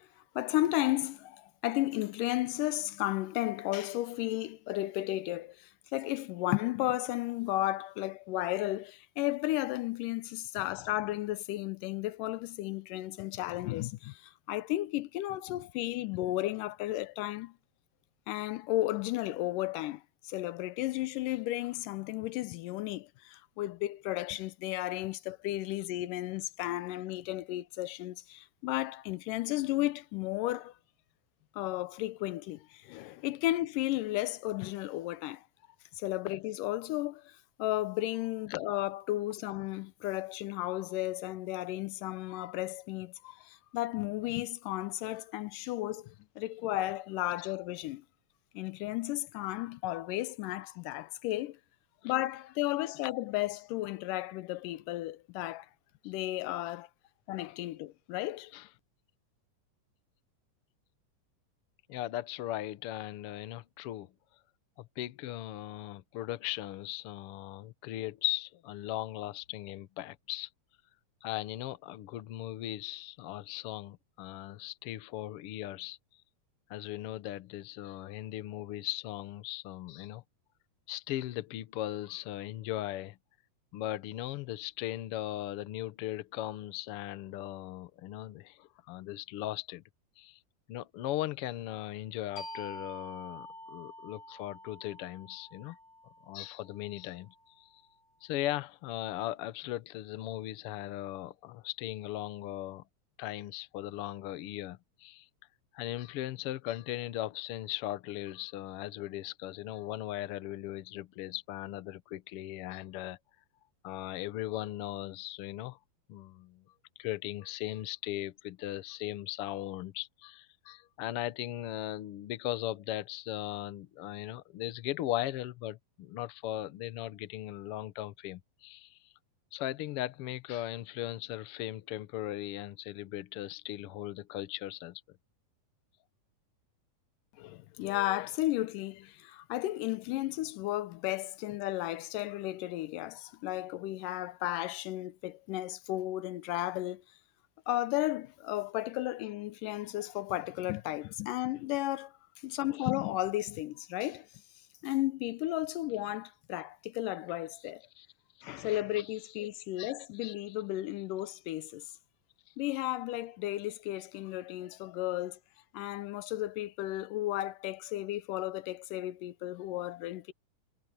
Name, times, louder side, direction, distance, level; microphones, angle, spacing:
voice 1, 0.4-17.5 18.3-30.7 31.5-35.4 36.0-48.0 48.5-51.6 52.0-55.7 56.1-56.9 57.3-58.5 137.4-147.0 147.7-152.1 152.4-154.3 154.8-157.8 158.4-161.9 162.6-165.4 165.7-170.3, left 16 dB, 90° left, 2.3 m, -34 dB
voice 2, 61.9-64.1 64.8-70.5 71.2-76.0 76.7-80.2 80.9-83.2 83.7-89.8 90.2-90.4 90.7-95.8 96.2-97.8 98.2-102.8 103.2-105.3 105.7-113.2 113.8-115.8 116.1-116.6 117.0-129.0 129.5-135.2 152.7-152.9 158.0-158.1 159.0-159.1 159.8-160.3, left 14 dB, 70° left, 1.3 m, -38 dB
sound 1, 92.4-97.7, left 1 dB, 50° left, 4.9 m, -48 dB
omnidirectional pair, 3.7 m